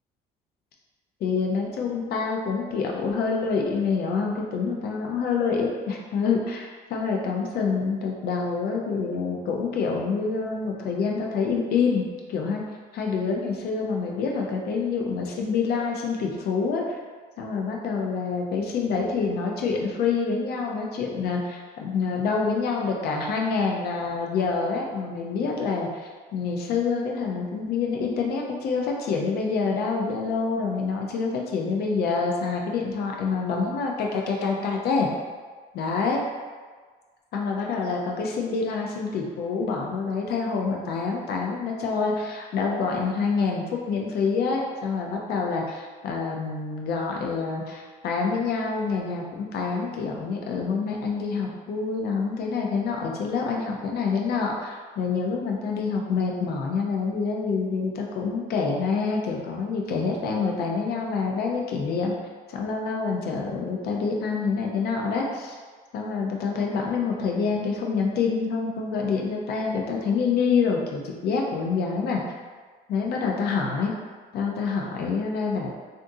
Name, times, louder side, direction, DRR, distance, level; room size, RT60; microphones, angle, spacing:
voice 1, 1.2-12.6 12.9-16.8 17.4-35.1 35.7-36.2 37.3-62.1 62.5-65.6 65.9-72.2 72.9-73.9 74.3-75.7, left 5 dB, 70° left, 0 dB, 0.6 m, -27 dB
3.6 x 2.6 x 2.6 m, 1.5 s
cardioid pair, 110°, 17 cm